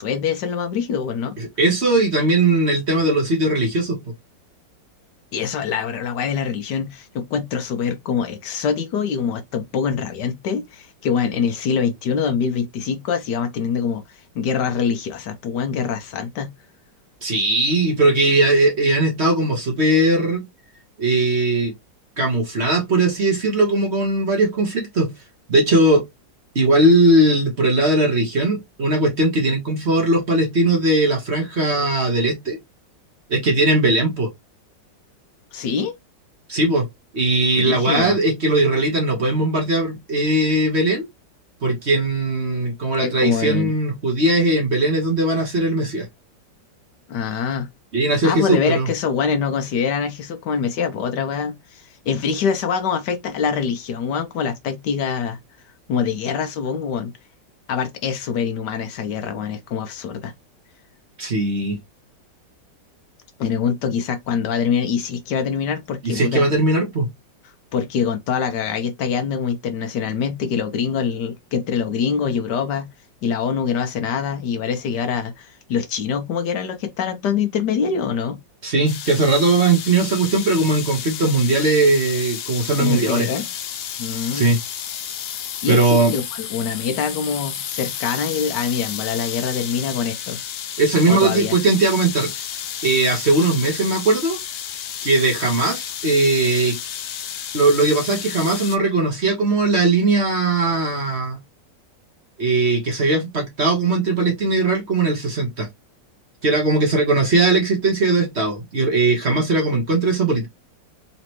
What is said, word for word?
Pues debe ser lo más brígido, pues, ¿no? Eso y también el tema de los sitios religiosos, pues. Y eso, la, la weá de la religión, yo encuentro súper como exótico y como hasta un poco enrabiante, que bueno, en el siglo veintiuno, dos mil veinticinco, sigamos teniendo como guerras religiosas, pues weón, guerras santas. Sí, pero que eh, eh, han estado como súper eh, camufladas, por así decirlo, como con varios conflictos. De hecho, igual por el lado de la religión, una cuestión que tienen con favor los palestinos de la franja del este es que tienen Belén, pues. ¿Sí? Sí, pues. Y la verdad Brígido. es que los israelitas no pueden bombardear eh, Belén, porque en- como la Es como el... tradición judía es en Belén es donde van a ser el Mesías. Ah. Y ahí nació Ah, pues de Jesús, veras que pero esos weones no consideran a Jesús como el Mesías, pues otra weá. Es brígido esa weá como afecta a la religión, weón, como las tácticas como de guerra, supongo, weón. Aparte, es súper inhumana esa guerra, weón, es como absurda. sí. Me pregunto quizás cuándo va a terminar, y si es que va a terminar, ¿Y porque si es que va a puta, terminar, pues? porque con toda la cagada que está quedando como internacionalmente, que los gringos, el- que entre los gringos y Europa y la ONU que no hace nada, y parece que ahora los chinos como que eran los que están actuando intermediarios, ¿o no? Sí, que hace rato han tenido esa cuestión, pero como en conflictos mundiales, como son los Como en mediadores. guerra. Mm. Sí, ¿Y existe pero como alguna meta como cercana? Y, ah, mira, en bola la guerra termina con esto. esa O misma todavía. cuestión te iba a comentar. Eh, hace unos meses me acuerdo que de Hamas, eh, lo, lo que pasa es que Hamas no reconocía como la línea eh, que se había pactado como entre Palestina e Israel como en el sesenta, que era como que se reconocía la existencia de dos estados, y eh, Hamas era como en contra de esa política.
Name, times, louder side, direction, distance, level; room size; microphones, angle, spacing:
voice 1, 0.0-1.4 5.3-16.5 35.5-36.0 37.6-38.2 43.0-43.7 47.1-47.7 48.2-55.4 55.9-57.1 57.7-60.3 63.4-66.4 67.7-72.9 73.2-78.4 82.8-83.5 84.0-84.5 85.6-90.4 91.1-91.5, left 6 dB, 70° left, 1.2 m, -24 dB
voice 2, 1.6-4.0 17.2-20.4 21.0-21.7 22.2-25.1 25.5-26.0 26.5-32.6 33.3-34.3 36.5-36.9 37.1-41.1 41.6-46.1 47.9-48.9 61.2-61.8 66.0-67.1 78.6-83.3 84.3-84.6 85.7-86.1 90.8-92.3 92.8-94.4 95.0-96.8 97.5-101.4 102.4-105.7 106.4-110.5, right 2 dB, 40° right, 1.3 m, -19 dB
sound 1, 78.9-98.8, left 9 dB, 90° left, 1.5 m, -32 dB
4.2 x 3.0 x 3.0 m
omnidirectional pair, 2.0 m